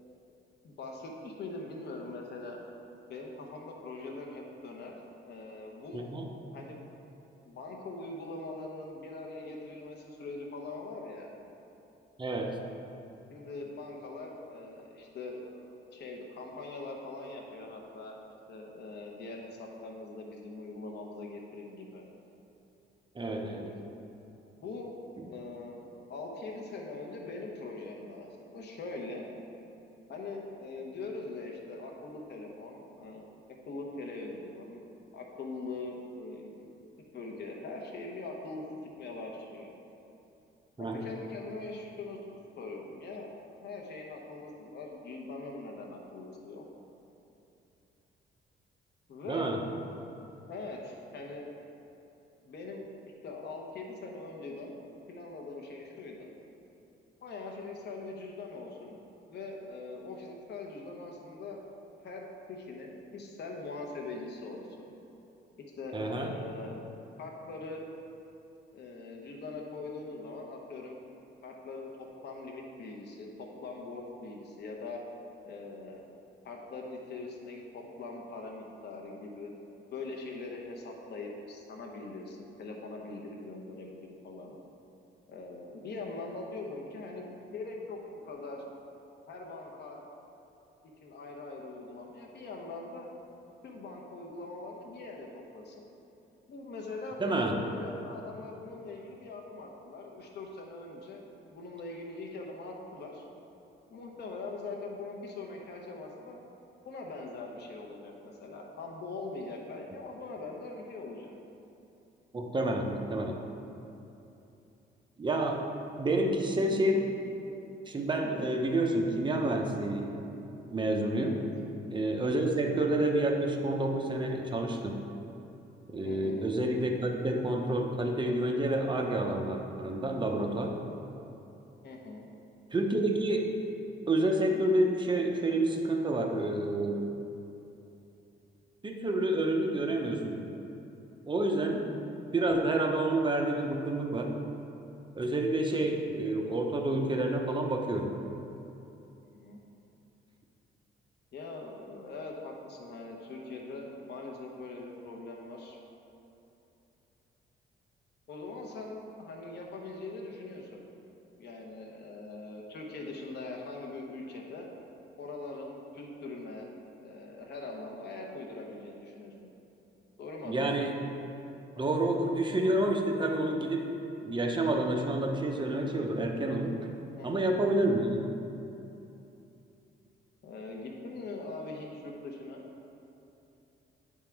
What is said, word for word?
Bahsetmiş miydim bilmiyorum mesela. Benim kafamda projeler hep döner. Ee, Hı bu hı. hani banka uygulamalarının bir araya getirilmesi süreci falan var ya. Evet. Şimdi bankalar e, işte şey kampanyalar falan yapıyor, hatta işte e, diğer hesaplarınızı da bizim uygulamamıza getirin gibi. Evet. Bu e, altı yedi sene önce benim projemdi aslında. Şöyle hani e, diyoruz ya işte akıllı telefon, e, akıllı televizyon, akıllı e, süpürge, her şeye bir akıllısı çıkmaya başlıyor. Hı Ben de hı. kendi kendime şunu soruyorum. Ya her şeyin akıllısı var. Cüzdanın neden akıllısı yok? Değil Ve mi? evet, yani benim işte altı yedi sene önceden planladığım şey şuydu. Bayağı fiziksel bir cüzdan olsun ve e, o fiziksel cüzdan aslında her kişinin kişisel muhasebecisi olsun. İşte Hı e, hı. kartları e, cüzdana koyduğunuz zaman, atıyorum, kartların toplam limit bilgisi, toplam borç bilgisi ya da e, kartların içerisindeki toplam para miktarı gibi böyle şeyleri hesaplayıp sana bildirsin, telefona bildiri gönderebilir falan. E, Bir yandan da diyordum ki hani gerek yok bu kadar her banka için ayrı ayrı uygulamaya. Bir yandan da tüm banka uygulamalarını bir yere toplasın. Bu mesela Değil mi? bununla ilgili, adamlar bununla ilgili bir adım attılar. üç dört sene önce bununla ilgili ilk adımı attılar. Muhtemelen zaten bunun bir sonraki aşaması da buna benzer bir şey olacak mesela. Tam bu olmayacak belki ama buna benzer bir şey olacak. Muhtemelen. Muhtemelen. Ya benim kişisel şeyim, şimdi ben e, biliyorsun kimya mühendisliği mezunuyum. E, özel sektörde de bir yaklaşık on dokuz sene çalıştım. E, Hı hı. Özellikle kalite kontrol, kalite güvence ve Ar-Ge alanlarında laboratuvar. Hı hı. Türkiye'deki özel sektörde şey, şöyle bir sıkıntı var. E, bir türlü önünü göremiyorsun. O yüzden biraz da herhalde onun verdiği bir bıkkınlık var. Özellikle şey e, Orta Doğu ülkelerine falan bakıyorum. Hı hı. Ya evet, haklısın, yani Türkiye'de maalesef böyle bir problem var. O zaman sen hani yapabileceğini düşünüyorsun. Yani e, Türkiye dışında herhangi bir ülkede oraların kültürüne e, her anlamda ayak uydurabileceğini düşünüyorsun. Doğru mu anlıyorum? Yani doğru düşünüyorum ama işte tabii onu gidip yaşamadan da şu anda bir şey söylemek şey olur, erken olur. Hı Ama hı. yapabilirim yani. E, gittin mi abi hiç yurt dışına?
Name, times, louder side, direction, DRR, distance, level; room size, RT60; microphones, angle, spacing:
voice 1, 0.6-2.6 3.1-4.9 5.2-6.1 6.5-6.8 7.5-11.3 13.3-15.6 15.9-18.2 18.5-22.0 23.5-23.7 24.6-24.9 25.2-29.3 30.1-33.3 33.7-34.9 35.1-36.6 37.1-38.6 39.0-39.7 40.8-43.3 43.6-46.6 49.1-49.5 50.5-51.5 52.4-52.9 53.2-54.8 55.1-56.4 57.2-59.0 59.3-61.6 62.0-64.9 65.6-66.8 67.2-67.8 68.7-71.0 71.4-75.0 75.5-76.1 76.4-79.5 79.9-84.6 85.3-88.6 89.3-90.0 91.0-93.1 93.6-95.8 96.5-101.2 101.5-103.3 103.9-106.4 106.8-111.3 121.2-121.5 126.0-126.5 131.8-132.3 149.2-149.6 151.3-155.8 158.3-160.8 161.4-164.7 165.2-166.7 167.0-169.5 170.2-170.8 177.2-177.4 180.4-182.7, left 3 dB, 60° left, 0 dB, 0.9 m, -42 dB
voice 2, 5.9-6.3 12.2-12.6 23.1-23.6 40.8-41.0 49.3-49.6 65.9-66.3 97.2-97.6 112.3-113.4 115.2-115.6 116.0-117.1 117.9-120.1 120.7-121.4 121.9-125.0 125.9-130.7 132.7-133.6 134.1-137.1 138.8-140.4 141.3-141.9 142.3-144.3 145.2-148.1 170.5-171.0 171.8-173.9 174.2-176.8 177.2-178.2, right 1 dB, 25° right, 2 dB, 0.8 m, -29 dB
9.6 x 3.7 x 4.6 m, 2.9 s
cardioid pair, 90°, 20 cm